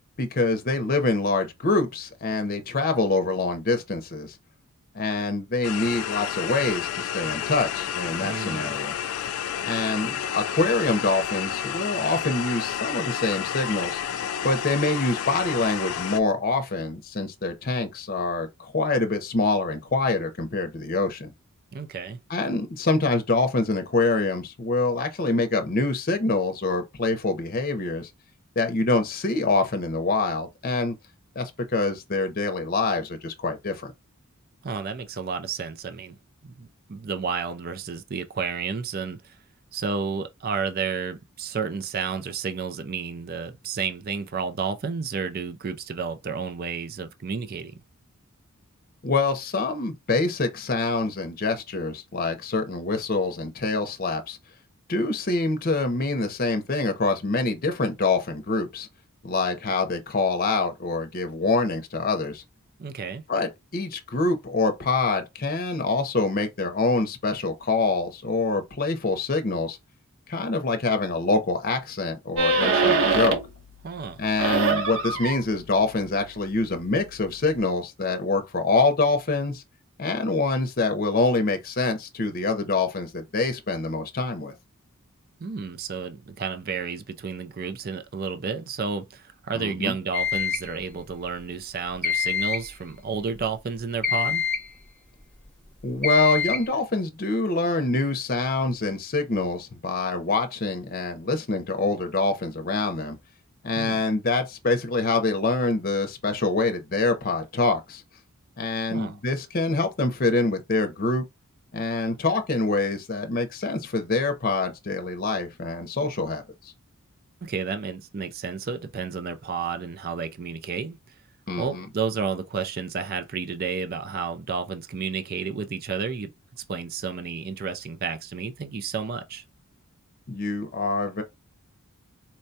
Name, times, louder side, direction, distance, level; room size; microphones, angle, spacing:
voice 1, 0.2-4.4 4.9-9.0 9.6-14.0 14.4-21.3 22.3-28.1 28.6-30.9 31.4-33.9 49.0-54.4 54.9-58.9 59.2-62.4 63.3-69.8 70.3-73.4 74.2-79.6 80.0-84.5 89.5-89.9 95.8-103.2 103.6-108.0 108.6-111.2 111.7-116.4 121.5-121.9 130.3-131.2, left 3 dB, 45° left, 0.6 m, -25 dB
sound 1, 5.6-16.2, left 9 dB, 75° left, 0.3 m, -30 dB
voice 2, 8.2-8.7 21.7-22.2 34.6-36.2 36.4-39.4 39.7-47.7 62.8-63.2 73.8-74.2 85.4-94.4 103.8-104.0 108.9-109.2 117.4-121.0 121.6-129.4, right 5 dB, 45° right, 0.4 m, -31 dB
sound 2, 72.4-73.6 74.0-77.6, right 3 dB, 65° right, 0.9 m, -25 dB
sound 3, 90.1-90.7 92.0-92.7 94.0-94.7 96.0-96.7, left 7 dB, 5° left, 0.9 m, -25 dB
4.3 x 2.2 x 2.6 m
head